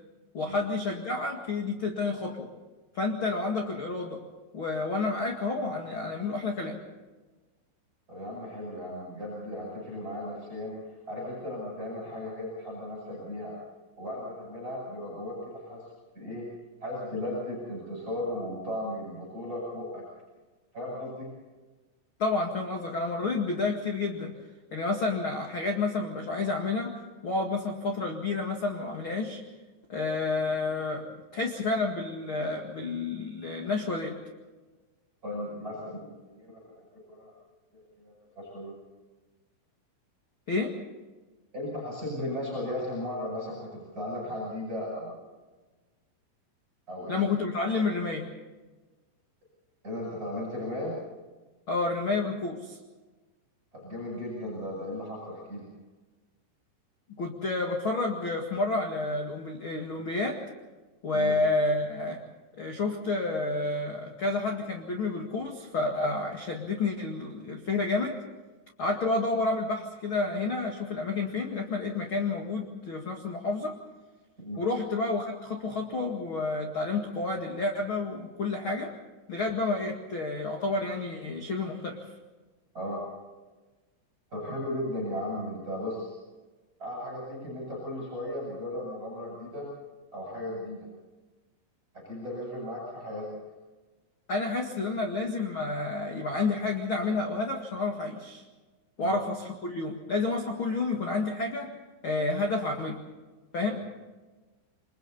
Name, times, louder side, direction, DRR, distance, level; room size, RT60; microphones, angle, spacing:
voice 1, 0.3-2.5 2.9-4.2 4.5-6.8 22.2-24.3 24.7-29.4 29.9-31.1 31.3-34.2 40.5-40.7 47.1-48.3 51.7-52.8 57.2-60.4 61.0-62.2 62.6-68.2 68.8-73.8 74.6-78.9 79.3-82.0 94.3-98.4 99.0-101.7 102.0-103.0 103.5-103.8, left 3 dB, 45° left, 2 dB, 1.7 m, -30 dB
voice 2, 8.1-13.5 14.0-15.8 16.1-16.4 16.8-20.0 20.7-21.3 35.2-37.3 37.7-38.7 41.5-45.2 46.9-47.2 49.8-51.0 53.7-55.7 61.1-61.3 74.4-74.6 82.7-83.0 84.3-86.1 86.8-89.6 90.1-90.9 92.0-93.2 99.0-99.2 103.7-103.8, left 1 dB, 20° right, -4 dB, 8.4 m, -36 dB
28.5 x 24.5 x 4.2 m, 1.2 s
omnidirectional pair, 5.3 m